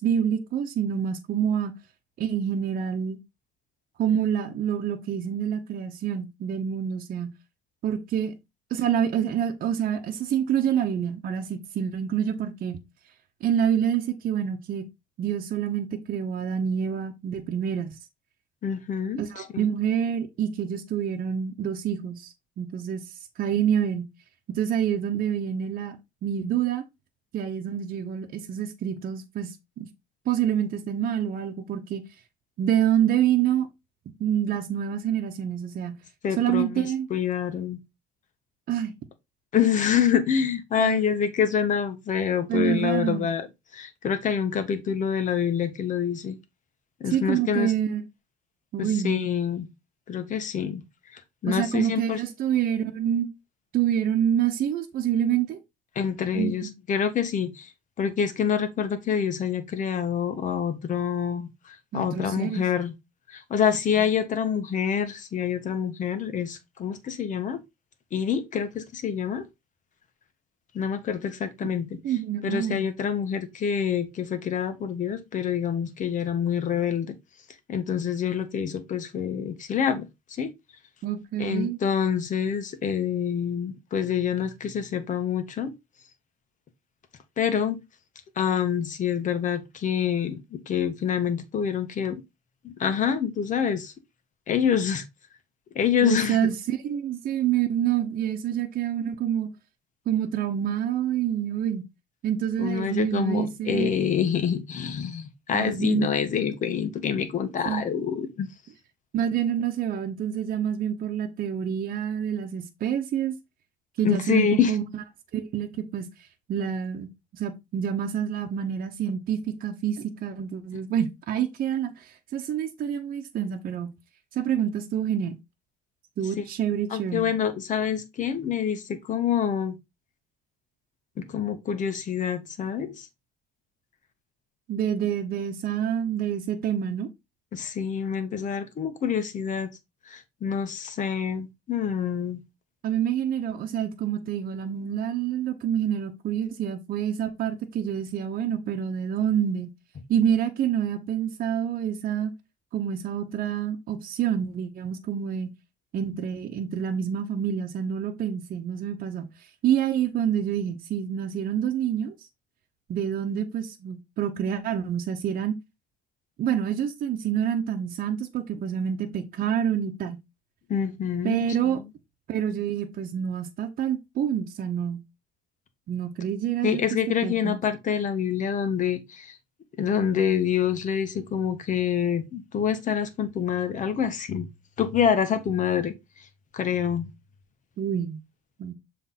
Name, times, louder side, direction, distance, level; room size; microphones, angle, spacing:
voice 1, 0.0-1.7 2.2-3.2 4.0-7.3 7.8-8.3 8.7-12.8 13.4-14.9 15.2-17.9 19.2-23.1 23.4-24.1 24.5-26.0 26.2-26.8 27.3-29.9 30.3-32.0 32.6-33.7 34.2-36.0 36.4-37.1 38.7-38.9 40.8-41.0 42.5-43.3 47.1-48.0 48.7-49.3 51.5-53.3 53.7-55.6 56.3-56.7 61.9-62.6 64.0-64.1 72.0-72.9 81.0-81.8 96.0-99.5 100.1-101.8 102.2-103.9 105.5-106.1 107.6-107.9 109.1-113.4 114.0-115.0 115.3-116.1 116.5-117.1 117.3-123.9 124.3-125.4 126.2-127.3 134.7-137.1 142.8-149.7 150.1-152.3 152.7-155.5 155.9-159.3 159.6-162.1 162.9-165.5 166.4-170.2 171.2-171.8 172.3-175.0 175.9-176.8 177.2-177.6 187.8-188.2 188.6-188.7, right 9 dB, 60° right, 1.0 m, -27 dB
voice 2, 18.6-19.6 36.2-37.8 39.5-43.5 43.7-46.4 47.0-47.7 48.8-49.7 50.1-50.8 51.4-52.2 55.9-57.7 58.0-62.9 63.3-67.6 68.1-69.4 70.7-72.0 72.4-77.1 77.7-80.1 80.4-80.5 81.4-85.7 87.4-87.8 88.4-92.2 92.6-93.9 94.5-95.0 95.7-96.4 102.6-105.2 105.5-108.5 114.0-114.7 126.4-126.5 126.9-129.7 131.2-133.1 137.5-139.7 140.1-142.4 170.7-171.8 176.6-179.3 179.8-184.5 184.8-185.9 186.5-187.1, left 8 dB, 50° left, 1.4 m, -26 dB
7.3 x 3.4 x 4.2 m
cardioid pair, 110°, 17 cm